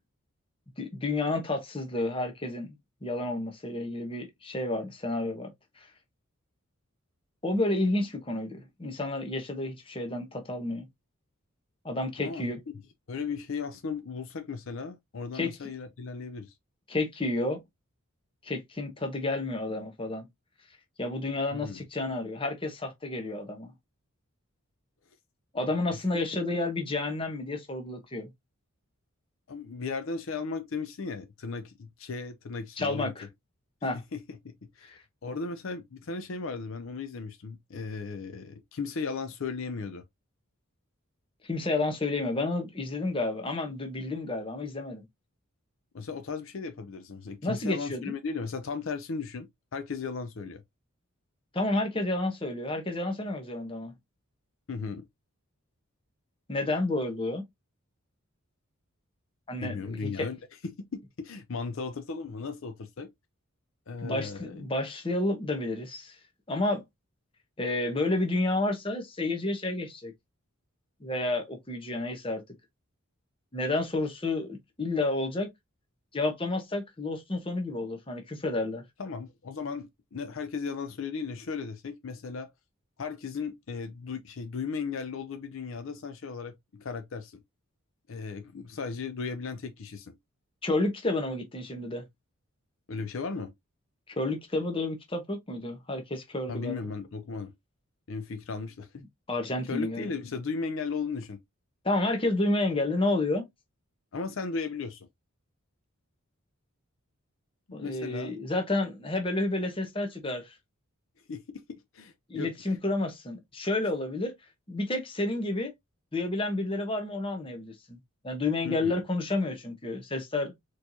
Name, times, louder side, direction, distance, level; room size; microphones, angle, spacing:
voice 1, 0.8-2.7 3.0-5.5 5.8-5.9 7.4-10.9 11.8-12.6 15.3-15.5 16.9-17.6 18.4-20.3 21.0-23.7 25.5-28.3 32.8-33.3 33.8-34.0 41.4-45.0 47.4-48.0 51.5-53.9 56.5-57.4 59.5-60.3 64.0-66.2 66.5-66.8 67.6-70.1 71.0-72.4 73.5-75.5 76.1-78.8 90.6-92.0 94.2-96.8 99.3-100.0 101.8-103.4 107.7-110.5 112.3-114.3 114.7-115.7 116.1-118.0 118.2-120.5, left 2 dB, 25° left, 1.0 m, -30 dB
voice 2, 12.2-12.5 13.1-16.5 21.5-21.8 25.9-26.2 29.5-33.1 33.9-40.0 45.9-50.6 54.7-55.1 59.6-60.4 60.9-63.1 63.9-64.6 79.0-82.5 83.0-87.4 88.1-90.2 92.9-93.5 96.5-97.5 98.1-98.9 99.7-101.4 104.1-105.1 107.7-108.3 111.3-111.6 111.9-112.7 118.6-119.0, left 4 dB, 65° left, 0.5 m, -36 dB
4.3 x 3.1 x 2.7 m
head